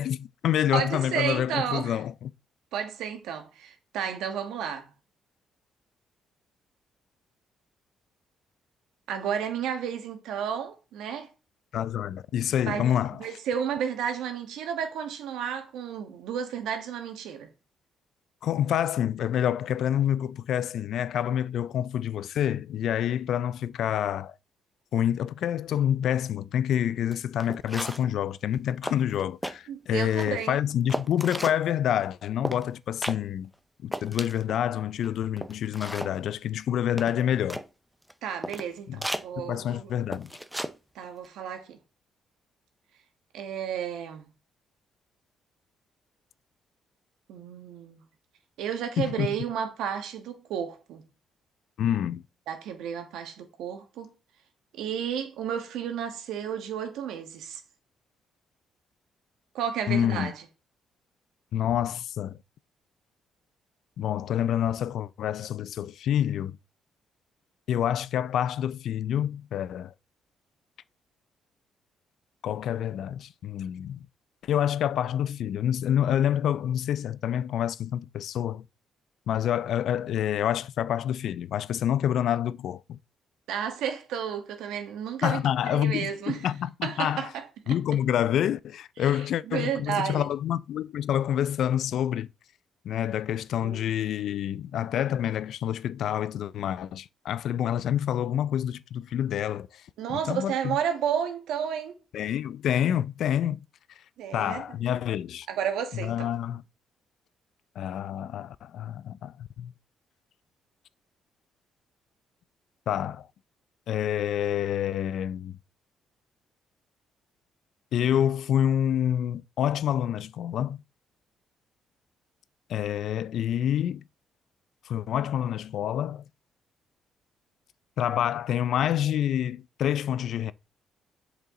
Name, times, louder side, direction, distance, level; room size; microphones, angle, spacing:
voice 1, 0.0-2.3 11.7-13.2 18.4-24.3 24.9-33.5 33.8-37.6 38.9-39.0 39.4-40.3 49.0-49.4 51.8-52.2 59.9-60.3 61.5-62.4 64.0-66.6 67.7-69.9 72.4-74.1 74.4-78.7 79.3-83.0 85.2-87.3 87.7-92.3 92.8-99.8 100.1-100.8 102.1-103.6 104.3-105.5 105.9-106.6 107.8-109.7 112.9-113.3 113.9-115.6 117.9-120.8 122.7-124.0 124.9-126.2 128.0-130.5, left 10 dB, 70° left, 0.3 m, -27 dB
voice 2, 0.7-2.0 2.7-4.9 9.1-11.3 12.7-12.9 13.1-17.5 29.7-30.6 38.2-39.9 40.9-41.8 43.3-44.3 47.3-48.0 48.6-51.0 52.5-54.1 54.7-57.6 59.5-60.4 83.5-86.5 86.8-87.7 89.0-90.3 93.6-93.9 100.0-101.9 104.2-104.6 105.5-106.3, right 8 dB, 85° right, 1.5 m, -32 dB
sound 1, 27.1-27.2 27.4-28.1 28.5-28.6 28.8-29.6 30.0-30.4 30.9-31.6 32.4-32.7 33.0-33.2 33.5-33.6 33.9-34.6 35.0-35.1 35.4-36.1 37.0-37.7 38.1-38.2 38.4-38.7 39.0-39.3 40.1-40.8 41.0-41.3, equal, 5° right, 0.6 m, -34 dB
7.8 x 5.0 x 3.7 m
cardioid pair, 90°, 0 cm